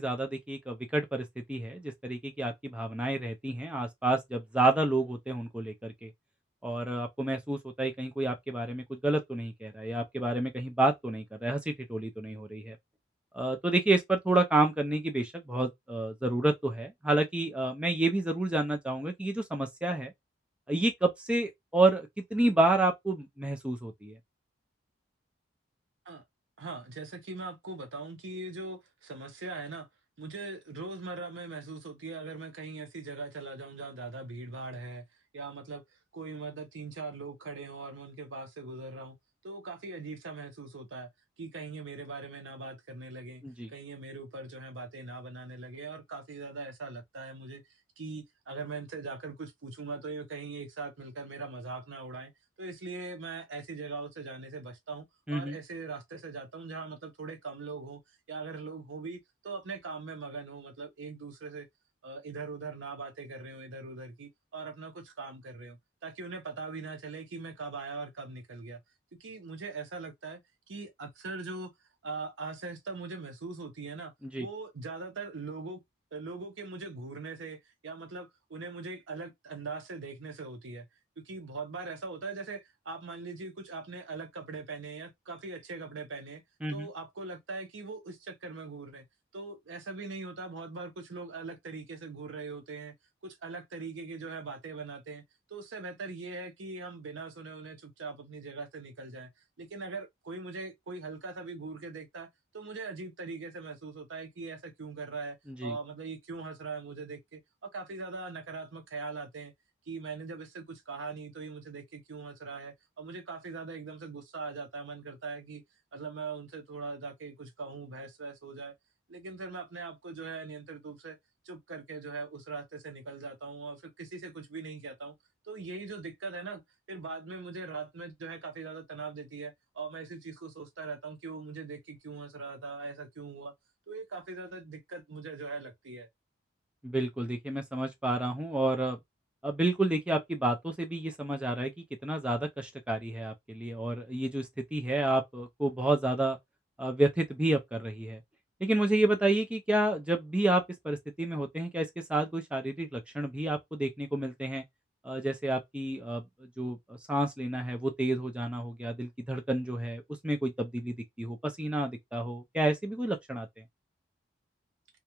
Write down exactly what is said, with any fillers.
ज़्यादा देखिए एक विकट परिस्थिति है, जिस तरीके की आपकी भावनाएँ रहती हैं आस-पास जब ज़्यादा लोग होते हैं उनको लेकर के और आपको महसूस होता है कहीं कोई आपके बारे में कुछ गलत तो नहीं कह रहा है या आपके बारे में कहीं बात तो नहीं कर रहा है, हँसी-ठिठोली तो नहीं हो रही है। अ, तो देखिए इस पर थोड़ा काम करने की बेशक बहुत अ, ज़रूरत तो है। हालाँकि अ, मैं ये भी ज़रूर जानना चाहूँगा कि ये जो समस्या है, ये कब से और कितनी बार आपको महसूस होती है? हाँ, हाँ, जैसा कि मैं आपको बताऊँ कि ये जो समस्या है ना, मुझे रोज़मर्रा में महसूस होती है अगर मैं कहीं ऐसी जगह चला जाऊँ जहाँ ज़्यादा भीड़-भाड़ है या मतलब कोई मतलब तीन चार लोग खड़े हों और मैं उनके पास से गुज़र रहा हूँ, तो काफ़ी अजीब-सा महसूस होता है कि कहीं ये मेरे बारे में ना बात करने लगें, जी। कहीं ये मेरे ऊपर जो है बातें ना बनाने लगें और काफ़ी ज़्यादा ऐसा लगता है मुझे कि अगर मैं इनसे जाकर कुछ पूछूँगा तो ये कहीं एक साथ मिलकर मेरा मज़ाक ना उड़ाएँ। तो इसलिए मैं ऐसी जगहों से जाने से बचता हूँ हुँ, और हुँ। ऐसे रास्ते से जाता हूँ जहाँ मतलब थोड़े कम लोग हों या अगर लोग हों भी तो अपने काम में मगन हो मतलब एक दूसरे से अ, इधर-उधर ना बातें कर रहे हो इधर-उधर की और अपना कुछ काम कर रहे हो ताकि उन्हें पता भी ना चले कि मैं कब आया और कब निकल गया। क्योंकि मुझे ऐसा लगता है कि अक्सर जो अ, असहजता मुझे महसूस होती है ना, जी। वो ज़्यादातर लोगों लोगों के मुझे घूरने से या मतलब उन्हें मुझे एक अलग अंदाज से देखने से होती है। क्योंकि बहुत बार ऐसा होता है जैसे आप मान लीजिए कुछ आपने अलग कपड़े पहने हैं या काफ़ी अच्छे कपड़े पहने हैं, हुँ, हुँ। तो आपको लगता है कि वो इस चक्कर में घूर रहे हैं। तो ऐसा भी नहीं होता, बहुत बार कुछ लोग अलग तरीके से घूर रहे होते हैं, कुछ अलग तरीके की जो है बातें बनाते हैं। तो उससे बेहतर ये है कि हम बिना सुने उन्हें चुपचाप अपनी जगह से निकल जाएँ। लेकिन अगर कोई मुझे कोई हल्का-सा भी घूर के देखता है, तो मुझे अजीब तरीके से महसूस होता है कि ये ऐसा क्यों कर रहा है? जी। अ, मतलब ये क्यों हँस रहा है मुझे देख के? और काफ़ी ज़्यादा नकारात्मक ख़्याल आते हैं कि मैंने जब इससे कुछ कहा नहीं तो ये मुझे देख के क्यों हँस रहा है? और मुझे काफ़ी ज़्यादा एकदम से गुस्सा आ जाता है, मन करता है कि मतलब मैं उनसे थोड़ा जाके कुछ कहूँ, बहस-वहस हो जाए। लेकिन फिर मैं अपने आप को जो है नियंत्रित रूप से चुप करके जो है उस रास्ते से निकल जाता हूँ और फिर किसी से कुछ भी नहीं कहता हूँ। तो यही जो दिक्कत है ना, फिर बाद में मुझे रात में जो है काफ़ी ज़्यादा तनाव देती है और मैं इसी चीज़ को सोचता रहता हूँ कि वो मुझे देख के क्यों हँस रहा था, ऐसा क्यों हुआ? तो ये काफ़ी ज़्यादा दिक्कत मुझे जो है लगती है। बिल्कुल, देखिए मैं समझ पा रहा हूँ और अ, बिल्कुल देखिए आपकी बातों से भी ये समझ आ रहा है कि कितना ज़्यादा कष्टकारी है आपके लिए और ये जो स्थिति है आपको बहुत ज़्यादा अ, व्यथित भी अब कर रही है। लेकिन मुझे ये बताइए कि क्या जब भी आप इस परिस्थिति में होते हैं, क्या इसके साथ कोई शारीरिक लक्षण भी आपको देखने को मिलते हैं? अ, जैसे आपकी अ, जो साँस लेना है वो तेज़ हो जाना हो गया, दिल की धड़कन जो है उसमें कोई तब्दीली दिखती हो, पसीना दिखता हो, क्या ऐसे भी कोई लक्षण आते हैं?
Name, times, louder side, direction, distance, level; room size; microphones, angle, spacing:
voice 1, 0.0-6.1 6.6-12.8 13.3-20.1 20.7-24.2 43.4-43.7 55.3-55.6 74.2-74.5 86.6-86.9 105.5-105.8 136.8-139.0 139.4-141.7 142.0-146.4 146.8-148.2 148.6-154.6 155.0-156.2 156.6-163.5, right 2 dB, 5° right, 0.3 m, -30 dB
voice 2, 26.6-29.9 30.2-35.0 35.3-35.8 36.1-39.2 39.4-41.1 41.4-43.4 43.7-47.6 48.0-52.3 52.6-58.0 58.3-61.7 62.0-68.8 69.2-70.4 70.7-71.7 72.0-74.1 74.4-75.8 76.1-80.9 81.2-86.4 86.7-89.1 89.3-92.9 93.2-95.2 95.5-99.3 99.6-102.3 102.5-109.5 109.9-115.6 115.9-118.7 119.1-121.2 121.4-125.1 125.4-126.6 126.9-133.5 133.9-136.1, right 3 dB, 75° right, 0.7 m, -41 dB
2.3 x 2.1 x 2.8 m
head